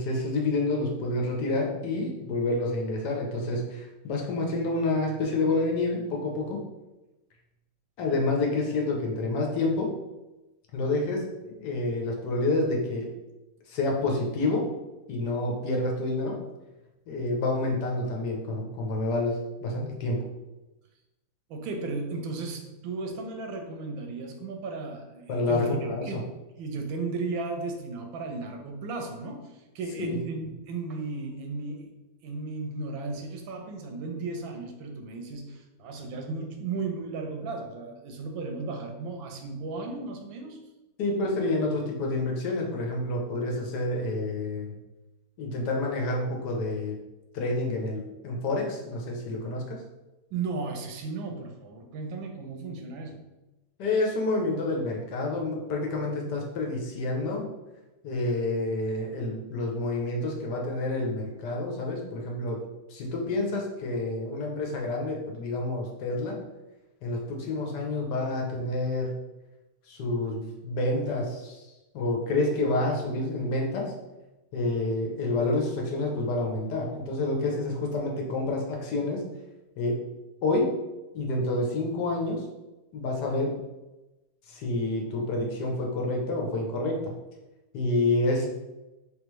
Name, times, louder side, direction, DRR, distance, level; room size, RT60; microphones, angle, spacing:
voice 1, 0.0-6.6 8.0-9.9 10.7-13.1 13.7-14.7 15.1-16.4 17.1-20.3 25.3-26.0 30.1-30.2 41.0-44.7 45.4-47.0 47.3-49.8 53.8-57.5 58.0-62.6 62.9-66.4 67.0-69.1 69.9-71.6 71.9-73.9 74.5-79.2 79.8-80.0 80.4-80.7 81.1-82.5 82.9-83.6 84.5-87.1 87.7-88.5, left 2 dB, 70° left, 0 dB, 1.2 m, -28 dB
voice 2, 21.5-26.3 26.6-31.9 32.2-40.6 50.3-53.2, right 3 dB, 90° right, 4 dB, 1.4 m, -35 dB
3.6 x 3.5 x 3.0 m, 1.0 s
omnidirectional pair, 2.1 m